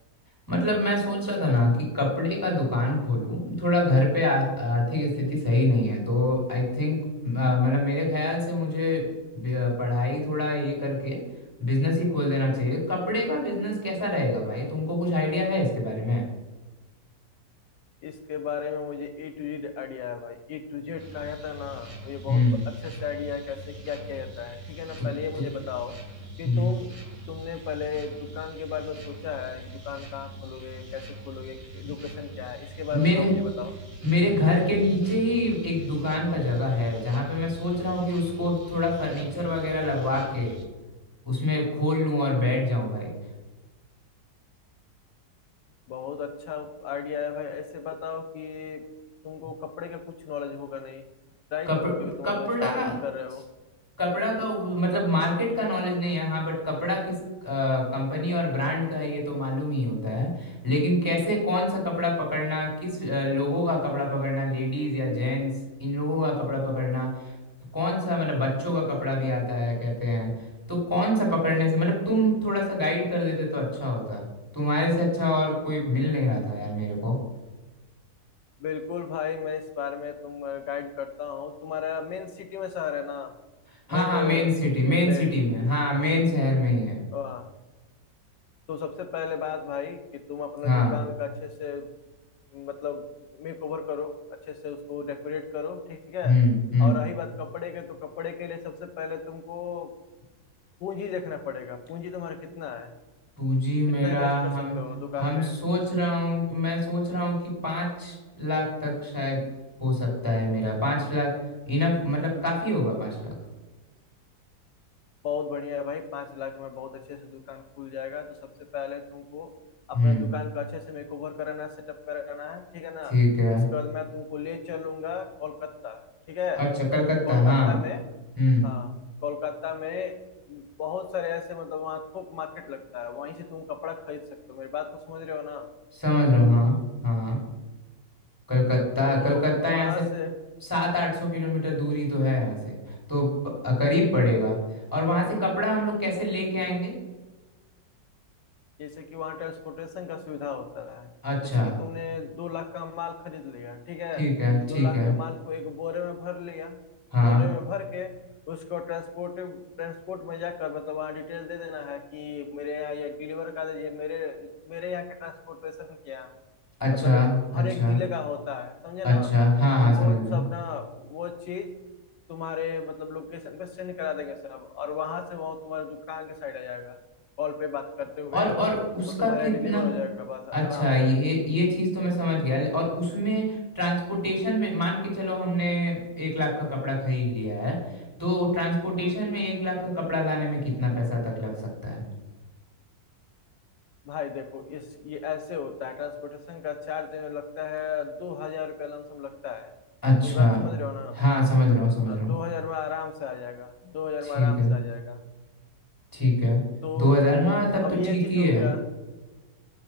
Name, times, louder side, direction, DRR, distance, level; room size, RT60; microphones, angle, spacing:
voice 1, 0.5-9.0 9.3-11.2 11.6-16.2 22.3-22.6 25.0-25.1 26.4-26.7 32.9-33.4 34.0-40.6 41.2-43.1 51.7-51.9 52.2-53.0 54.0-57.2 57.4-65.5 65.8-67.3 67.7-70.3 70.7-74.2 74.5-77.2 83.9-87.0 90.6-91.0 96.2-97.0 103.4-104.8 105.2-107.4 107.6-109.4 109.8-111.3 111.7-113.3 119.9-120.3 123.1-123.7 126.6-127.8 128.4-128.7 136.0-137.4 138.5-140.0 140.7-143.3 143.6-144.6 144.9-146.9 151.2-151.8 154.2-155.1 157.1-157.5 166.8-168.0 169.0-170.4 178.3-179.9 180.5-187.8 188.2-191.5 191.8-192.0 200.0-200.7 201.2-202.3 204.3-204.7 206.1-206.6 206.9-208.7, left 1 dB, 10° left, -1 dB, 2.5 m, -25 dB
voice 2, 18.0-25.9 26.4-26.9 27.3-33.7 45.9-48.9 49.2-51.0 51.5-51.7 52.0-53.4 78.6-83.3 83.9-84.5 84.9-85.3 87.1-87.5 88.7-91.9 92.5-93.0 93.3-96.4 96.8-99.9 100.8-102.9 103.9-105.6 115.2-119.5 119.9-123.1 123.7-126.0 126.3-126.6 127.3-128.0 128.6-128.9 129.2-130.2 130.5-134.2 134.5-135.7 139.1-140.3 148.8-151.1 151.4-154.3 154.7-156.8 157.2-158.1 158.5-166.3 167.0-167.2 167.5-169.3 169.8-171.7 172.3-177.0 177.4-178.5 179.1-181.2 194.0-199.7 200.2-201.2 202.1-205.2 206.8-207.2 207.8-208.8, left 7 dB, 80° left, 8 dB, 1.2 m, -34 dB
sound 1, 21.0-40.6, right 1 dB, 20° right, 1.0 m, -43 dB
8.1 x 5.8 x 5.7 m, 1.2 s
omnidirectional pair, 1.9 m